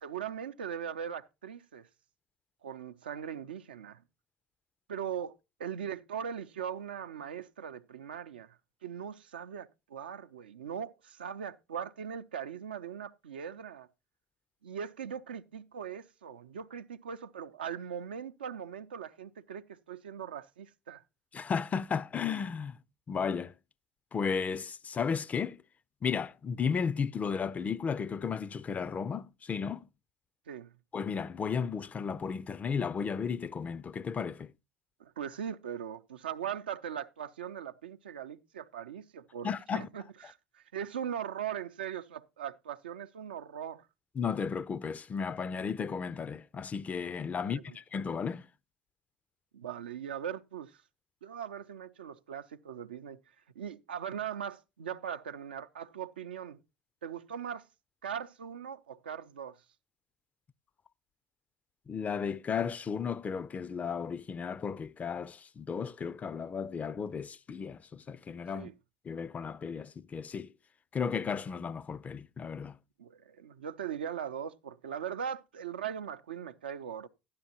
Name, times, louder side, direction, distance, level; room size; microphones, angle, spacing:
voice 1, 0.0-1.9 2.6-4.0 4.9-5.3 5.6-8.6 8.8-13.9 14.6-21.0 30.5-30.7 35.0-43.9 47.4-47.8 49.5-50.8 51.2-53.2 53.6-56.6 57.0-57.6 58.0-59.6 68.5-68.7 73.0-77.1, right 8 dB, 85° right, 0.5 m, -40 dB
voice 2, 21.3-22.8 23.1-23.5 24.1-25.6 26.0-29.9 30.9-34.5 39.4-39.9 44.2-48.5 61.9-68.7 69.1-70.5 70.9-72.8, left 6 dB, 30° left, 0.4 m, -34 dB
12.0 x 10.5 x 2.8 m
hypercardioid pair, 70°, 5 cm